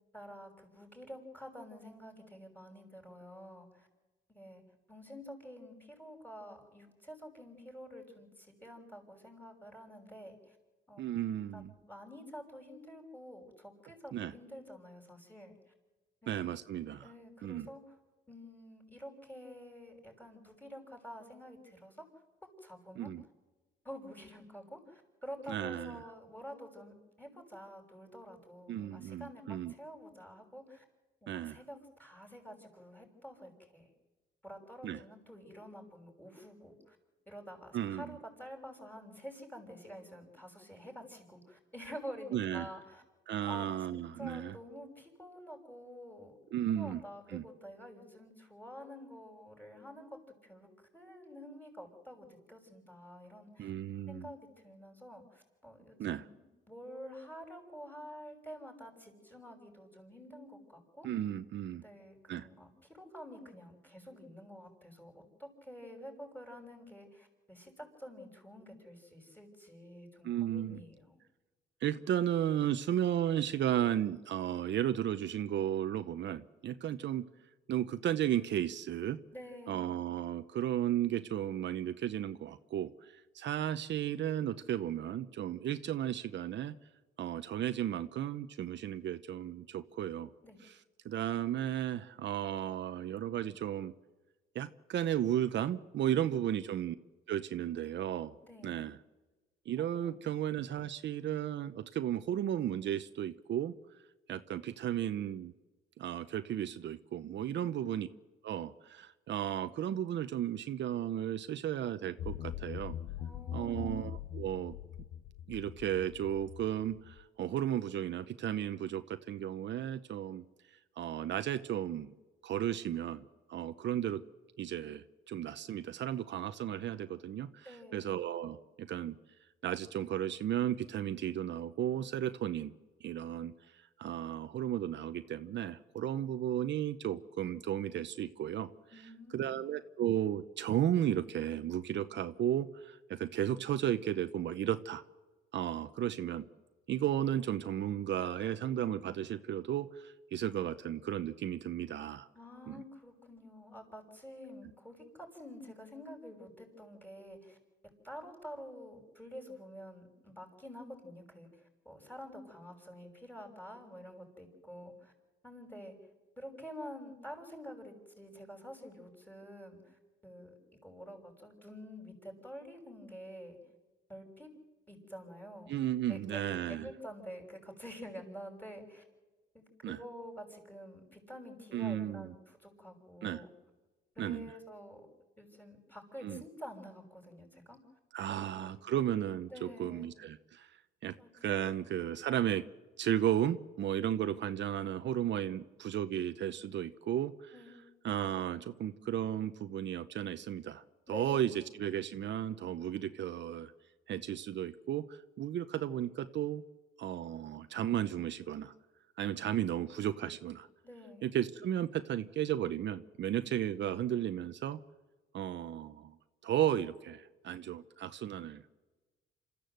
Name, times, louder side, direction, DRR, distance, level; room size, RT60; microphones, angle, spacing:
voice 1, 0.1-3.9 4.3-4.6 4.9-10.6 10.9-11.0 11.5-15.6 16.2-16.5 17.0-17.8 18.3-22.0 22.6-23.1 23.8-30.8 31.2-33.9 34.4-37.0 37.3-43.0 43.4-46.4 46.7-50.7 50.9-53.7 54.1-61.1 61.8-71.2 79.3-80.0 90.4-90.6 98.4-98.8 100.0-100.2 107.4-107.9 113.2-114.0 127.6-128.1 138.9-139.6 152.3-157.6 158.0-161.5 161.8-165.1 165.4-165.9 166.4-170.0 170.2-173.6 174.1-174.5 174.9-175.7 176.1-179.0 179.5-183.5 184.1-185.0 185.4-187.8 188.3-188.7 189.5-190.1 191.2-191.7 197.5-197.8 201.1-201.7 210.8-211.2, equal, 10° left, 3 dB, 6.2 m, -49 dB
voice 2, 11.0-11.7 14.1-14.3 16.3-17.1 17.4-17.7 23.0-23.2 25.5-26.0 28.7-29.7 31.3-31.6 34.8-35.0 37.7-38.2 42.3-42.7 43.3-44.6 46.5-47.0 47.3-47.4 53.6-54.3 56.0-56.3 61.0-61.8 62.3-62.5 70.2-70.8 71.8-77.2 77.7-79.2 79.7-86.7 87.2-90.3 90.6-90.7 91.0-93.9 94.5-97.0 97.3-98.3 98.6-99.0 99.7-103.7 104.3-105.5 106.0-108.1 108.4-113.0 113.5-114.8 115.5-120.4 121.0-122.1 122.4-124.2 124.6-129.2 129.6-132.7 133.0-133.5 134.0-138.7 139.3-145.0 145.5-146.5 146.9-152.3 152.7-152.8 175.7-176.9 179.8-180.0 181.7-182.3 183.2-183.4 184.2-184.5 186.2-186.4 188.1-190.7 191.0-192.6 193.0-197.5 198.0-203.7 204.1-206.6 207.0-208.7 209.2-210.7 211.2-214.8 215.3-216.2 216.4-218.8, right 11 dB, 65° right, 11 dB, 0.8 m, -34 dB
sound 1, 112.2-117.2, left 10 dB, 75° left, 0.7 m, -42 dB
27.0 x 14.0 x 7.9 m, 1.2 s
cardioid pair, 90°, 20 cm